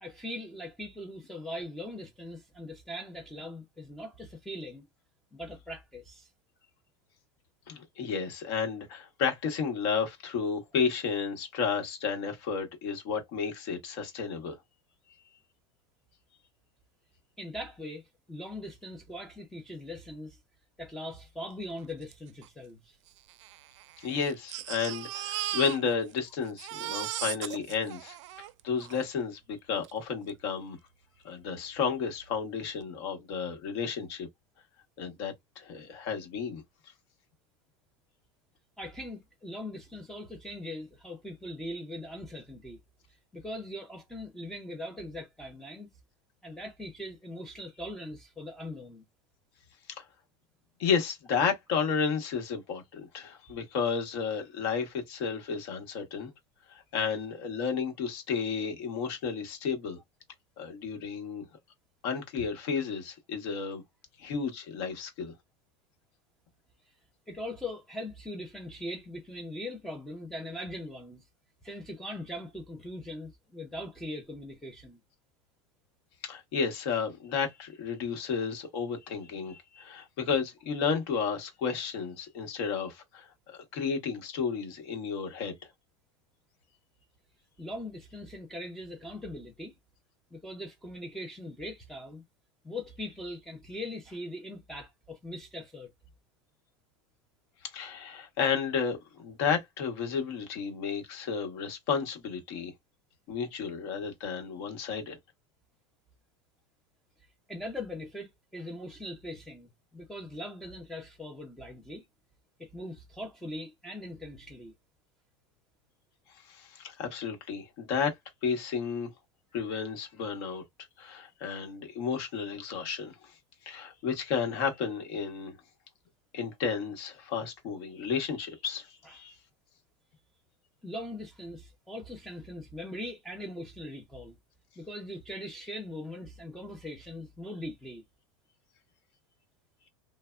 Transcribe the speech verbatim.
I feel like people who survive long distance understand that love is not just a feeling, but a practice. Yes, and practicing love through patience, trust, and effort is what makes it sustainable. In that way, long distance quietly teaches lessons that last far beyond the distance itself. Yes, and when the distance, you know, finally ends, those lessons become often become uh, the strongest foundation of the relationship uh, that uh, has been. I think long distance also changes how people deal with uncertainty because you're often living without exact timelines, and that teaches emotional tolerance for the unknown. Yes, that tolerance is important because uh, life itself is uncertain, and learning to stay emotionally stable uh, during unclear phases is a huge life skill. It also helps you differentiate between real problems and imagined ones, since you can't jump to conclusions without clear communication. Yes, uh, that reduces overthinking because you learn to ask questions instead of uh, creating stories in your head. Long distance encourages accountability because if communication breaks down, both people can clearly see the impact of missed effort. And uh, that uh, visibility makes uh, responsibility mutual rather than one sided. Another benefit is emotional pacing because love doesn't rush forward blindly, it moves thoughtfully and intentionally. Absolutely. That pacing prevents burnout and emotional exhaustion, which can happen in intense, fast moving relationships. Long distance also strengthens memory and emotional recall because you cherish shared moments and conversations more deeply.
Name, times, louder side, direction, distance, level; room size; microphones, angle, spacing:
voice 1, 0.0-4.8 5.3-6.3 17.4-20.4 20.8-23.0 38.8-42.8 43.3-45.9 46.4-49.0 67.3-71.2 71.6-75.0 87.6-89.8 90.3-92.2 92.6-95.9 107.5-112.0 112.6-114.7 129.0-129.1 130.8-134.4 134.8-138.0, left 1 dB, 5° left, 0.4 m, -41 dB
voice 2, 7.7-14.6 24.0-29.4 29.7-30.8 31.2-34.3 35.0-36.6 50.0-50.1 50.8-56.3 56.7-60.0 60.6-61.5 62.0-63.8 64.2-65.3 76.2-85.6 97.7-102.7 103.3-105.2 116.5-118.1 118.4-119.1 119.5-120.6 121.0-123.3 123.7-125.5 126.3-129.3, left 6 dB, 55° left, 1.0 m, -32 dB
Crying sobbing, 22.1-22.2 22.4-22.5 23.3-26.2 26.4-29.0 29.8-29.9 30.3-30.4, right 14 dB, 80° right, 0.4 m, -37 dB
3.3 x 2.0 x 2.2 m
supercardioid pair, 165°, 15 cm